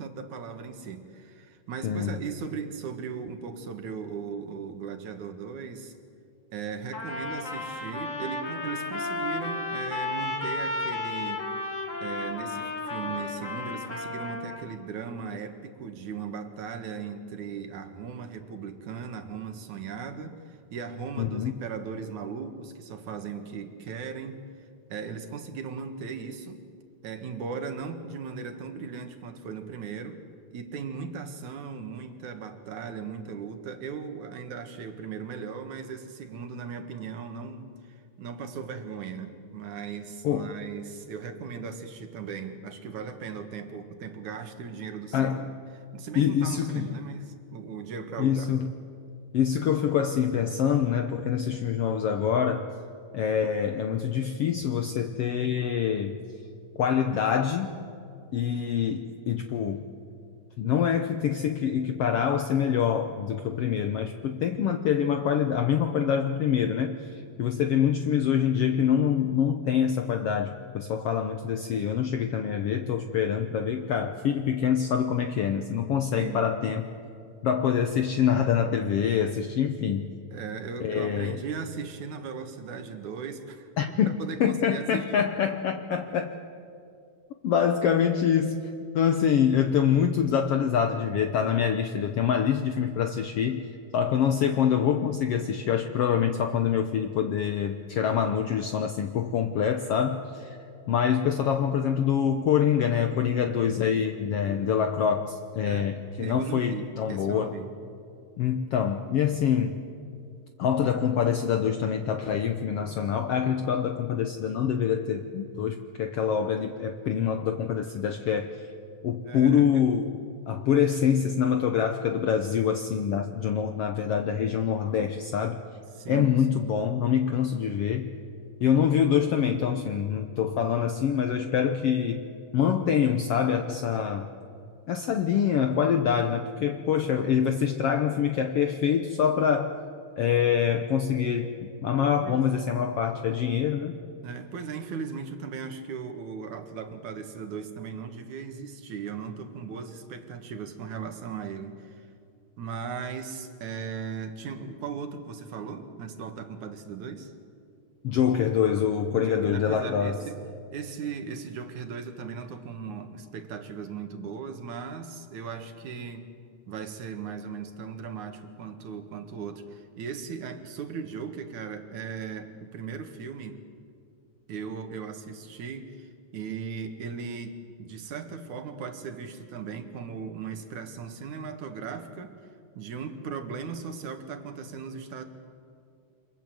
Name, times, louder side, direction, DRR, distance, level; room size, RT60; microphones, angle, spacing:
voice 1, 0.0-5.9 6.5-11.5 12.0-24.4 24.9-26.6 27.0-30.2 30.5-37.7 38.2-45.3 45.8-48.5 76.2-76.5 80.3-85.3 105.7-105.9 106.2-107.7 119.2-119.8 125.9-126.6 142.2-142.5 144.2-152.1 152.6-157.3 159.1-160.4 160.7-166.3 166.7-173.6 174.5-182.4 182.8-185.2, right 6 dB, 80° right, 6 dB, 3.2 m, -37 dB
voice 2, 1.8-2.2 21.2-21.5 40.2-40.5 45.1-45.4 46.2-46.9 48.2-48.7 49.3-52.7 53.1-56.2 56.8-57.7 58.3-59.9 60.6-76.8 77.4-80.2 80.8-81.4 83.8-86.3 87.4-88.7 88.9-93.6 93.9-100.6 100.9-107.6 108.4-109.8 110.6-118.7 119.0-120.2 120.5-125.6 126.1-128.1 128.6-132.2 132.5-134.3 134.9-139.8 140.2-143.9 158.0-160.2, left 8 dB, 65° left, 6 dB, 1.8 m, -25 dB
Trumpet, 6.9-14.7, left 2 dB, 25° left, 2.3 m, -33 dB
29.0 x 25.5 x 7.8 m, 2.4 s
omnidirectional pair, 3.4 m